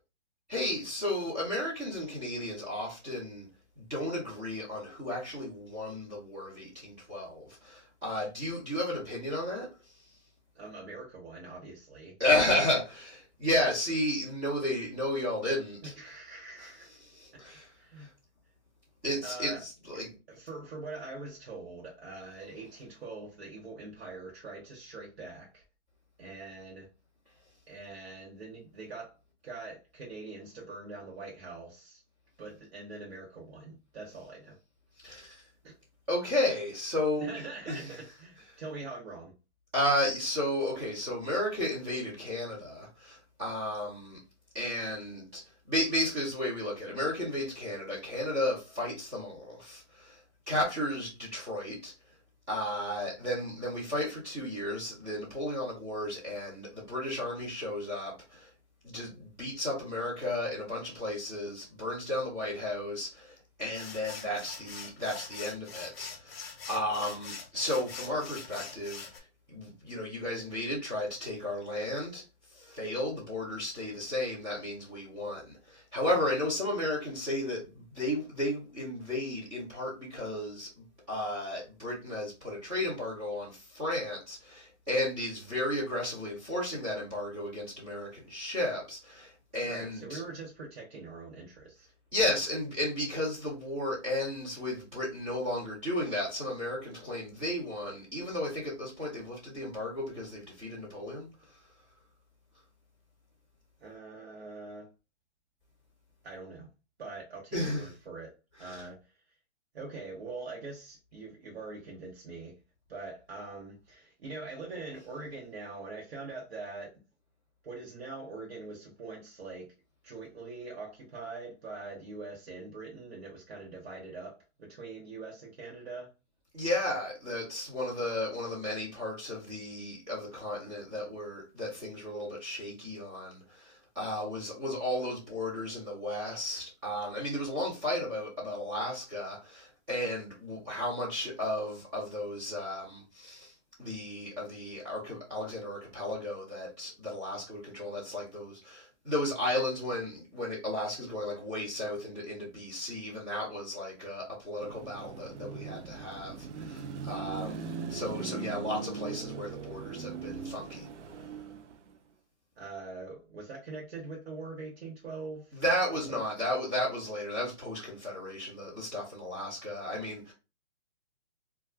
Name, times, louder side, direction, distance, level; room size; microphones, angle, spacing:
voice 1, 0.5-3.5 3.8-9.7 12.2-15.9 16.6-16.7 17.0-17.7 18.0-18.1 19.0-20.1 35.0-35.4 36.1-37.3 37.7-37.9 38.5-38.6 39.7-44.2 44.5-45.4 45.7-50.2 50.5-51.9 52.5-58.5 58.8-66.4 66.7-72.2 72.5-90.2 92.1-101.3 107.5-107.9 108.6-108.9 126.5-143.5 143.8-160.9 165.5-170.3, left 1 dB, 10° right, 0.5 m, -33 dB
voice 2, 10.5-12.2 15.8-16.9 17.5-18.1 19.2-19.6 19.9-20.0 20.3-25.6 26.2-26.9 27.7-29.2 29.4-32.0 32.4-34.5 35.6-35.7 37.2-39.3 89.6-91.9 103.8-104.9 106.2-106.7 107.0-108.3 108.6-109.0 109.7-112.6 112.9-116.9 117.6-119.7 120.0-124.3 124.6-126.1 162.6-165.6 165.9-166.2, right 3 dB, 65° right, 0.9 m, -43 dB
sound 1, 63.6-69.2, left 5 dB, 60° left, 0.7 m, -44 dB
Car passing by / Traffic noise roadway noise / Engine, 154.6-161.9, right 6 dB, 85° right, 0.5 m, -40 dB
2.3 x 2.2 x 3.3 m
hypercardioid pair, 150°, 34 cm